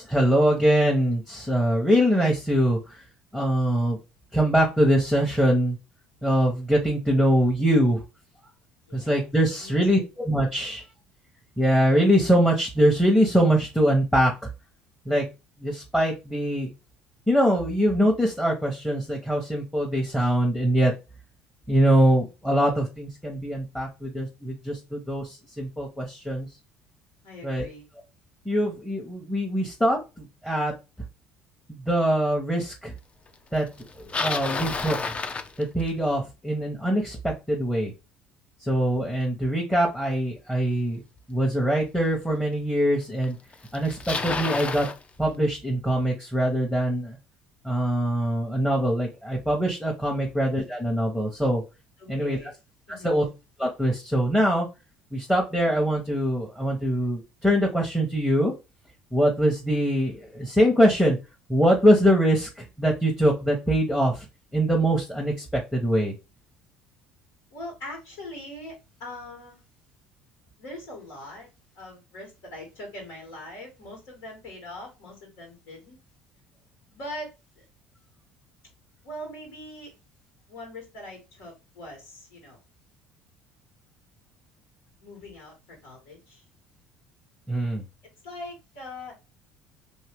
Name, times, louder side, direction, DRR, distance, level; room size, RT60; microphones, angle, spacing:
voice 1, 0.1-3.0 3.3-4.0 4.3-5.8 6.2-8.0 8.9-10.8 11.6-14.3 15.1-15.2 15.6-16.7 17.3-20.9 21.7-26.5 27.4-27.6 28.4-30.7 31.7-32.9 33.5-33.7 34.0-35.2 35.6-37.9 38.6-41.0 41.3-43.4 43.7-44.9 45.2-47.2 47.6-51.6 52.1-52.4 53.0-53.2 53.6-54.7 55.1-58.5 59.1-61.2 61.5-64.3 64.5-66.1 87.5-87.8, equal, 5° left, 0 dB, 1.0 m, -23 dB
voice 2, 8.9-9.3 9.6-10.1 10.6-10.7 27.2-27.9 50.2-50.4 52.0-52.5 52.9-53.2 67.5-69.6 70.6-71.5 71.8-76.0 76.9-77.3 77.6-77.7 79.0-79.9 80.5-82.6 85.0-86.4 88.2-89.1, left 1 dB, 80° left, 0 dB, 1.7 m, -41 dB
Bicycle, 33.8-36.1 41.2-41.3 42.1-42.2 43.2-43.3 43.5-45.0, left 4 dB, 30° left, 0.5 m, -30 dB
2.7 x 2.7 x 3.4 m, 0.26 s
supercardioid pair, 75°, 4 cm